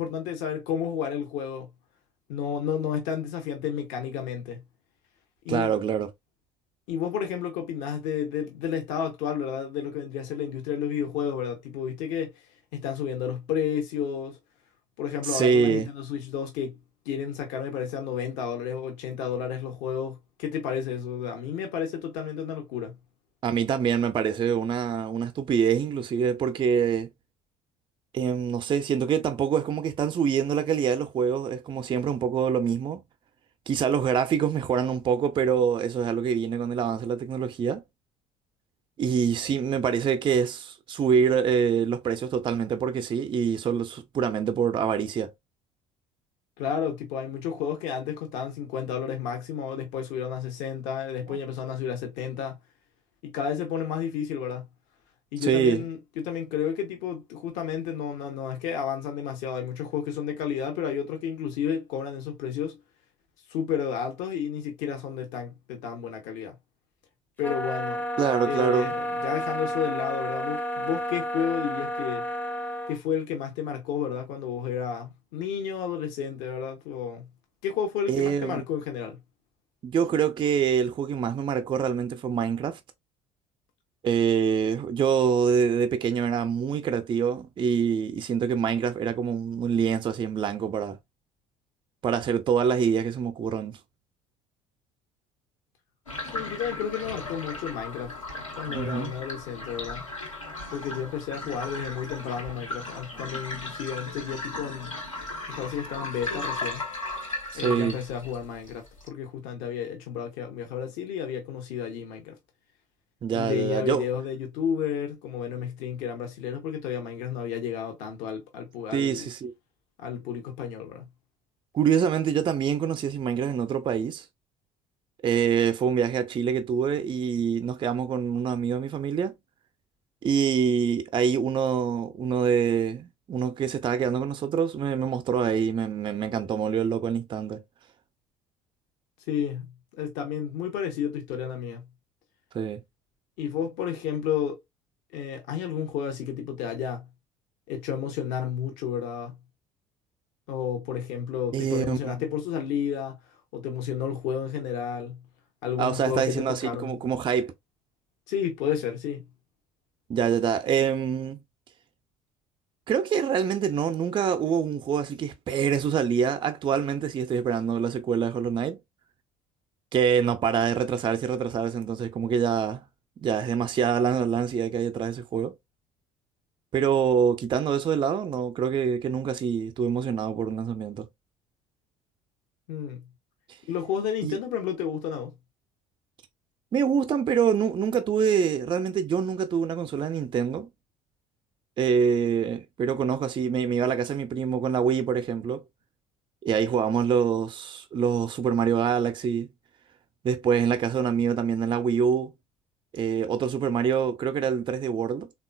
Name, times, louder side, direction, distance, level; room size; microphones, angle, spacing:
voice 1, 0.0-1.7 2.3-4.6 5.4-5.7 6.9-12.4 12.7-14.4 15.0-16.8 17.1-23.0 46.6-52.6 53.2-54.7 55.3-62.8 63.5-66.6 67.4-68.0 68.5-72.3 72.9-77.3 77.6-79.2 96.3-98.2 98.6-100.0 100.7-105.0 105.5-106.8 107.5-112.3 113.3-119.3 120.0-121.1 139.3-141.9 143.4-144.6 145.1-147.1 147.7-149.4 150.5-153.2 153.5-155.2 155.6-157.0 158.3-159.2 182.7-183.1 183.7-185.3, left 8 dB, 60° left, 0.8 m, -31 dB
voice 2, 5.5-6.1 15.2-15.9 23.4-27.1 28.1-33.0 33.7-37.8 39.0-45.3 51.3-51.4 55.4-55.9 68.2-68.9 78.1-78.6 79.8-82.8 84.0-91.0 92.0-93.8 98.7-99.1 107.5-108.0 113.2-114.1 118.9-119.5 121.7-124.2 125.2-129.3 130.2-137.6 142.5-142.8 151.5-152.1 155.8-157.5 160.1-161.4 162.9-168.8 169.9-172.8 173.2-175.5 176.7-181.1 184.2-184.4 186.7-190.7 191.8-195.6 196.4-199.5 200.2-202.3 202.9-205.3, right 7 dB, 30° right, 0.5 m, -25 dB
sound 1, 67.4-73.0, equal, 10° left, 0.6 m, -31 dB
sound 2, 96.1-109.1, left 2 dB, 85° left, 1.1 m, -36 dB
3.6 x 2.3 x 2.2 m
figure-of-eight pair, 55°, 16 cm